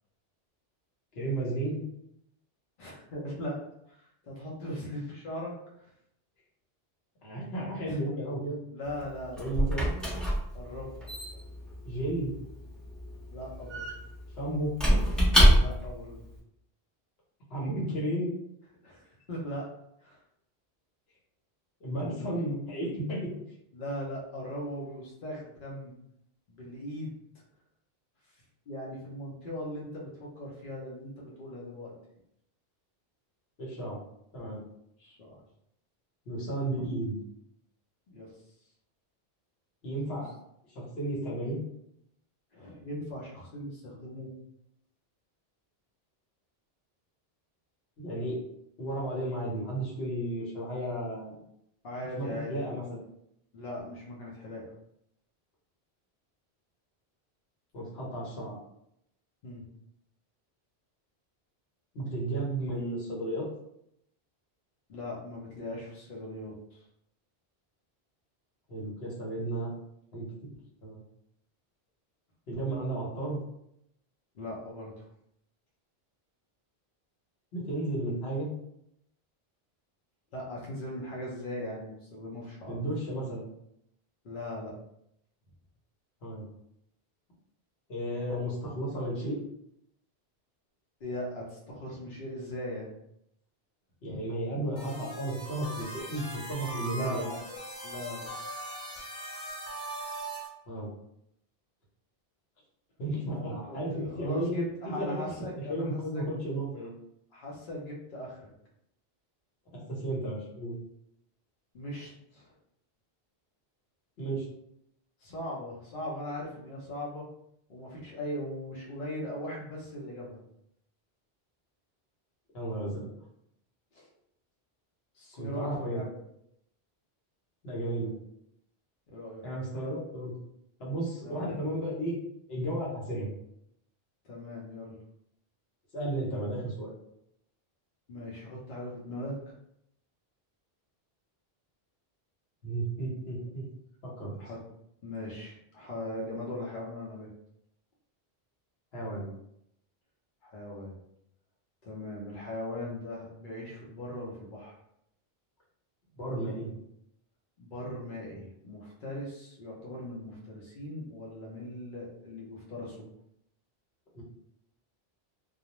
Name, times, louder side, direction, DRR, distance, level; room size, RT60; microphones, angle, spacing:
voice 1, 1.1-1.8 4.7-4.8 7.2-8.6 9.4-9.9 11.8-12.3 14.3-14.7 17.5-18.3 21.8-23.4 33.6-34.0 34.3-34.6 36.3-37.2 39.8-40.3 40.7-41.6 48.0-48.4 48.8-51.3 52.2-53.1 57.7-58.6 61.9-63.5 68.7-69.7 70.1-70.5 70.8-71.0 72.5-73.4 77.5-78.5 82.7-83.5 86.2-86.4 87.9-89.4 94.0-97.4 100.7-100.9 103.0-106.9 109.9-110.7 114.2-114.4 122.5-123.1 125.3-126.0 127.6-128.1 129.4-130.3 130.8-132.2 132.5-133.3 135.9-136.9 142.6-143.6 144.0-144.3 148.9-149.3 156.2-156.7 164.2-164.3, right 1 dB, 75° left, -5 dB, 1.1 m, -33 dB
voice 2, 2.8-3.6 3.9-5.9 7.9-8.0 8.7-9.5 10.5-10.9 13.3-13.8 15.5-16.2 18.8-19.7 20.0-20.2 23.7-25.9 26.5-27.1 28.7-31.9 35.0-35.4 38.1-38.3 42.5-44.3 51.8-52.8 53.5-54.7 59.4-59.6 64.9-66.8 74.3-75.1 80.3-82.8 84.2-84.7 91.0-92.9 94.1-94.2 96.9-97.4 97.8-98.3 103.4-106.2 107.3-108.4 111.7-112.5 115.2-117.3 117.7-120.4 123.9-124.1 125.1-126.0 129.1-129.5 131.2-131.5 134.2-134.9 138.1-139.4 144.4-144.6 145.0-147.3 150.4-150.9 151.8-154.7 157.6-163.1, left 1 dB, 60° left, -5 dB, 0.8 m, -39 dB
Squeak / Wood, 8.8-16.0, equal, ahead, 0.5 m, -26 dB
sound 1, 94.8-100.5, right 1 dB, 20° left, 0.9 m, -40 dB
2.4 x 2.0 x 2.9 m, 0.75 s
omnidirectional pair, 1.1 m